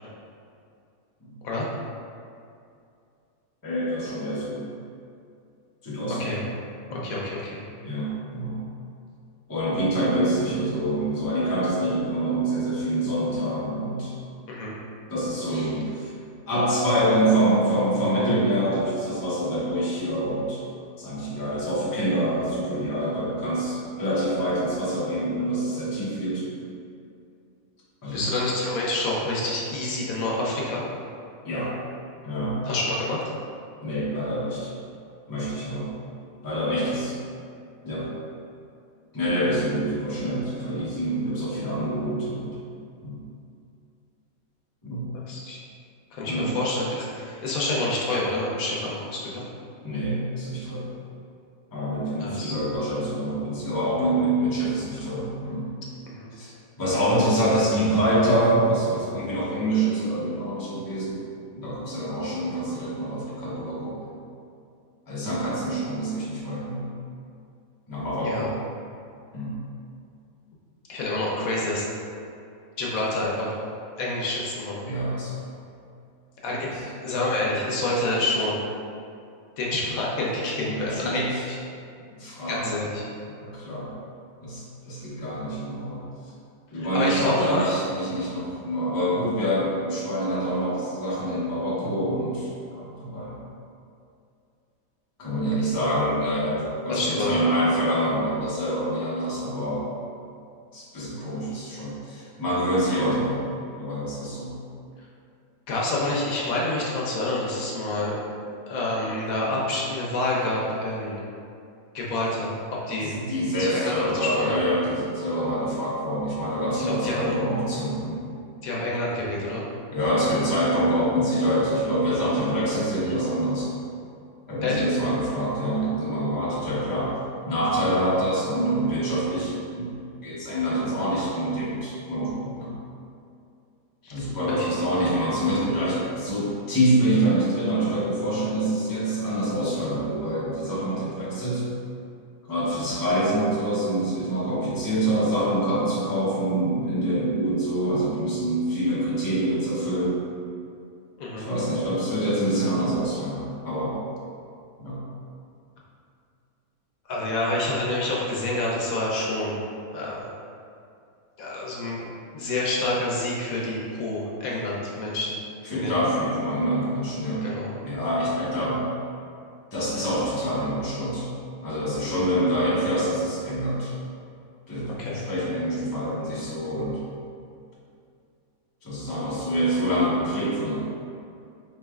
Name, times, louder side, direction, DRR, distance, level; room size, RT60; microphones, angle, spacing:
voice 1, 3.6-4.7 5.8-6.4 6.9-7.1 7.8-8.6 9.5-14.1 15.1-16.1 16.5-26.5 28.0-28.3 31.4-31.8 32.2-32.6 33.8-34.7 35.3-35.9 36.4-37.2 37.8-38.1 39.1-42.5 43.0-43.2 44.8-45.1 46.3-46.6 49.8-50.9 51.7-55.7 56.3-56.5 56.8-61.2 61.5-64.1 65.1-66.8 67.9-68.5 69.3-69.6 74.8-75.5 76.6-76.8 80.6-81.4 82.1-82.7 83.4-83.9 84.4-86.0 86.7-93.4 95.2-99.9 100.7-103.4 103.8-104.6 113.0-118.3 119.9-123.7 124.5-127.1 127.4-132.7 134.1-141.7 142.4-150.2 151.4-154.0 154.8-155.0 165.6-167.5 167.8-168.9 169.7-171.3 171.6-173.9 174.7-177.0 178.8-180.8, right 1 dB, 20° left, -8 dB, 0.6 m, -26 dB
voice 2, 6.1-6.4 6.9-7.6 14.5-14.7 15.5-15.7 28.1-30.8 32.7-33.2 45.1-45.6 46.1-49.4 52.2-52.5 56.1-56.3 68.2-68.5 70.9-71.8 72.8-73.6 74.0-74.8 76.4-78.6 79.6-81.6 82.5-83.0 86.7-87.7 96.9-97.3 105.7-108.2 108.7-111.2 111.9-113.1 113.6-114.6 116.8-117.3 118.6-119.7 124.6-124.8 134.0-134.2 134.5-134.7 151.2-151.5 157.1-159.6 159.9-160.3 161.4-165.4 165.7-166.0 167.4-167.7 175.0-175.2, left 2 dB, 75° left, -4 dB, 1.1 m, -28 dB
4.4 x 3.2 x 2.3 m, 2.4 s
omnidirectional pair, 1.5 m